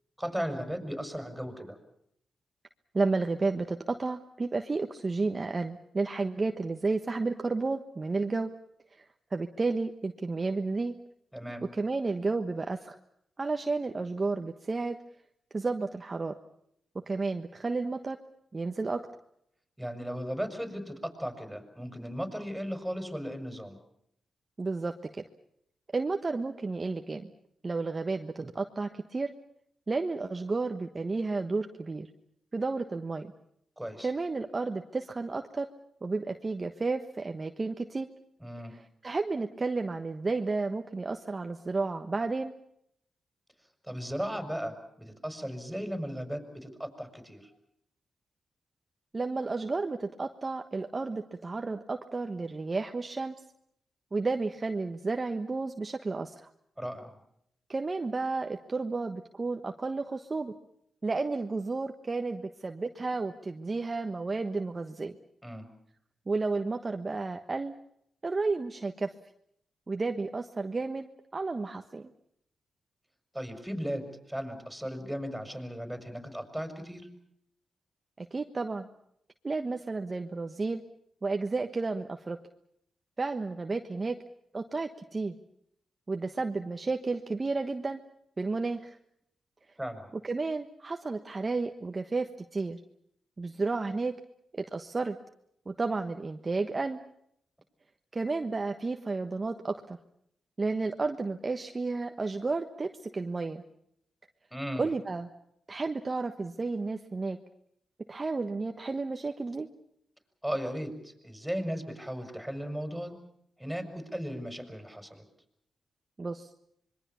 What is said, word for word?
قطع الغابات بيأثر على الجو كده. لما الغابات بتتقطع بيبقى فيه أكسجين أقل للحاجات اللي زي سحب الكربون من الجو، فبالتالي الكمية بتزيد. تمام. وكمان الجو بيبقى أسخن علشان الأشجار بتساعد تظبط الحرارة، وكمان بتخلي المطر ينزل أكتر. يعني لو الغابات فضلت تتقطع كده ممكن المطر يقل خالص ولا ايه النظام؟ بالظبط كده، المطر ممكن يقل جامد لو الغابات بتتقطع كتير، لأن الأشجار بيبقى ليها دور كبير في دورة المية. كويس. كمان الأرض بتسخن أكتر وبيبقى فيه جفاف في أماكن كتير. مم. تحب نتكلم عن إزاي ده ممكن يأثر على الزراعة بعدين؟ طب الزراعة بقى بتتأثر ازاي لما الغابات بتتقطع كتير؟ لما الأشجار بتتقطع الأرض بتتعرض أكتر للرياح والشمس، وده بيخلي الزرع يبوظ بشكل أسرع. رائع. كمان بقى التربة بتكون أقل خصوبة، لأن الجذور كانت بتثبتها وبتديها مواد مغذية. مم. ولو المطر بقى قل الري مش هيكفي، وده بيأثر جامد على المحاصيل. طيب في بلاد فعلا اتأثرت جامد عشان الغابات هناك اتقطعت كتير؟ أكيد طبعا، في بلاد مثلا زي البرازيل وأجزاء كده من أفريقيا فعلا الغابات هناك اتقطعت كتير، وده سبب مشاكل كبيرة جدا في المناخ. فعلا. وكمان حصلت حرايق وجفاف كتير، والزراعة هناك اتأثرت، وطبعا الإنتاج قل. كمان بقى فيه فيضانات أكتر لأن الأرض مبقاش فيها أشجار تمسك المية. قولي مم. بقى، تحب تعرف إزاي الناس هناك بتحاول إن هي تحل المشاكل دي؟ اه يا ريت، ازاي الناس بتحاول تحل الموضوع ده هناك وتقلل المشاكل اللي حصلت؟ بص،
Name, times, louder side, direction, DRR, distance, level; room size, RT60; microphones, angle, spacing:
voice 1, 0.2-1.8 11.3-11.7 19.8-23.8 33.8-34.1 38.4-38.7 43.8-47.5 56.8-57.1 65.4-65.7 73.3-77.1 89.8-90.1 104.5-104.9 110.4-113.2 113.6-115.3, equal, 5° right, 7 dB, 5.6 m, -36 dB
voice 2, 2.9-8.5 9.3-10.9 11.8-12.9 13.4-15.0 15.5-16.3 17.1-18.2 18.5-19.0 24.6-25.2 25.9-27.3 27.6-29.3 29.9-32.1 32.5-33.3 34.0-35.7 36.0-38.1 39.0-42.5 49.1-53.3 54.1-56.5 57.7-60.5 61.0-65.1 66.3-67.7 68.2-69.1 69.9-71.1 71.3-72.1 78.2-78.9 79.4-80.8 81.2-82.4 83.2-84.1 84.5-85.4 86.1-88.0 88.4-89.0 90.2-92.8 93.4-94.1 94.5-95.2 95.7-97.0 98.1-100.0 100.6-103.6 104.8-105.3 105.7-107.4 108.1-109.7 116.2-116.5, right 3 dB, 35° right, 5 dB, 1.3 m, -32 dB
25.5 x 22.5 x 7.1 m, 0.72 s
cardioid pair, 65°, 0 cm